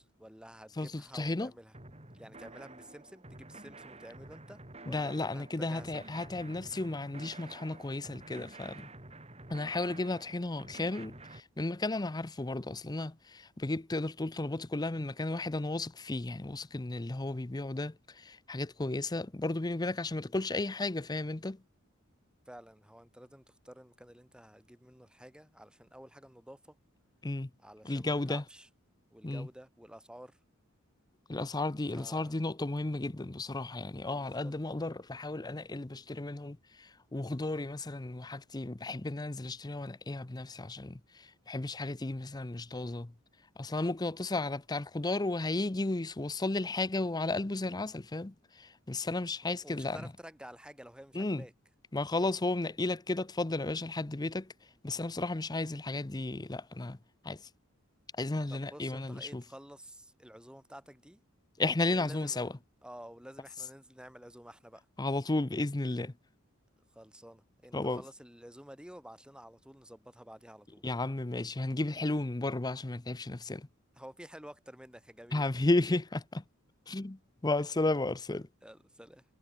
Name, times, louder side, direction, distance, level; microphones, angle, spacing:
voice 1, 0.0-1.7 2.1-6.0 9.6-10.0 22.5-26.8 27.6-28.7 29.1-30.4 31.9-32.3 33.9-34.5 49.6-51.5 54.9-55.3 58.5-61.2 61.8-62.4 62.8-64.9 66.9-70.8 74.0-75.5 78.6-79.2, equal, 5° right, 7.0 m, -51 dB
voice 2, 0.8-1.5 4.9-8.9 9.5-21.6 27.2-27.5 27.8-28.4 29.2-29.5 31.3-43.1 43.6-50.0 51.1-51.4 51.9-54.5 54.8-57.0 57.2-57.5 58.2-59.4 61.6-62.5 65.0-66.1 67.7-68.0 70.8-73.7 75.3-76.4 76.9-78.5, left 2 dB, 20° left, 0.6 m, -34 dB
sound 1, 1.7-11.4, right 2 dB, 30° right, 4.1 m, -50 dB
head